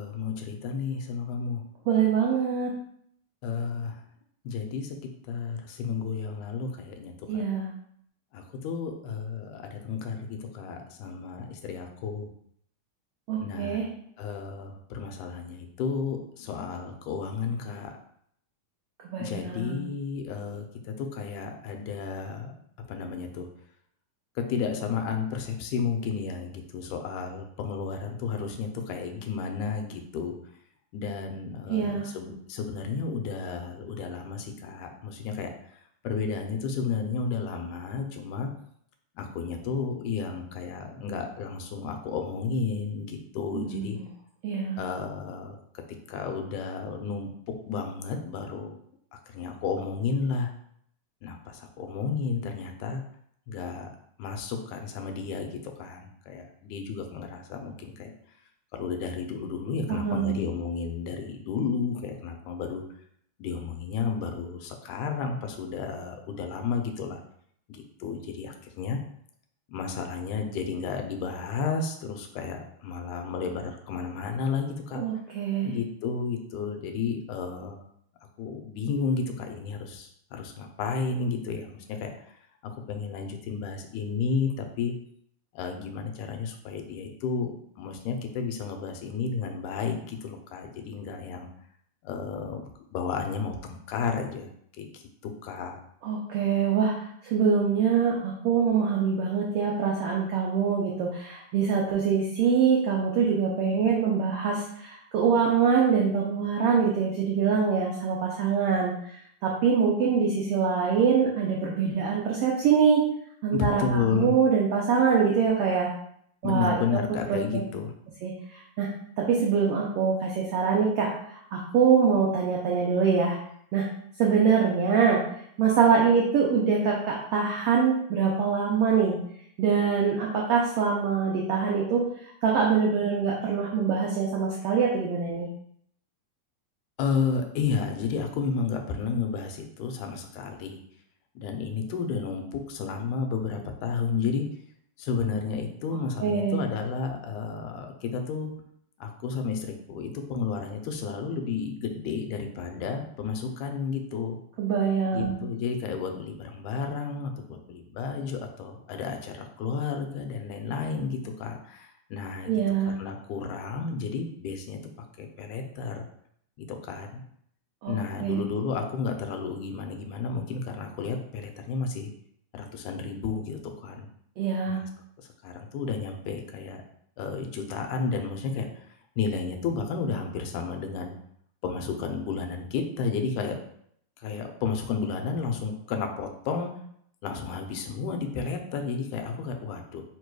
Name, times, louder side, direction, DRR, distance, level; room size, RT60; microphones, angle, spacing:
voice 1, 0.0-1.6 3.4-4.0 4.4-5.0 5.3-7.4 8.3-12.3 13.4-13.9 14.2-17.9 19.2-22.5 22.8-23.5 24.4-30.4 30.9-38.5 39.2-44.0 44.8-45.6 46.1-47.3 47.7-48.8 49.3-50.5 51.2-53.0 53.5-53.9 54.2-58.1 58.7-62.8 63.4-67.2 67.7-69.0 69.7-75.0 75.6-77.8 78.4-82.1 82.6-84.9 85.5-91.5 92.0-95.0 95.4-95.8 113.5-114.3 116.4-117.9 137.0-140.8 141.4-144.5 145.0-148.5 149.0-154.4 155.1-162.5 162.9-164.8 165.2-166.1 166.6-167.2 167.9-172.1 172.5-174.1 174.7-174.9 175.2-176.8 177.2-178.9 179.2-181.2 181.6-183.6 184.2-186.7 187.2-190.0, left 5 dB, 85° left, 4 dB, 2.1 m, -32 dB
voice 2, 1.9-2.7 7.3-7.7 13.3-13.9 19.0-19.8 31.7-32.1 43.5-43.9 44.4-44.8 59.9-60.4 74.9-75.7 96.0-96.9 97.2-108.9 109.4-113.0 113.4-115.9 116.4-116.8 117.3-117.6 118.2-118.3 118.8-118.9 119.2-123.4 123.7-123.8 124.2-125.2 125.6-129.2 129.6-132.0 132.4-135.5 146.2-146.6 154.6-155.3 162.5-162.9 167.8-168.4 174.4-174.8, right 6 dB, 85° right, -2 dB, 1.3 m, -24 dB
4.8 x 2.2 x 4.6 m, 0.68 s
omnidirectional pair, 3.4 m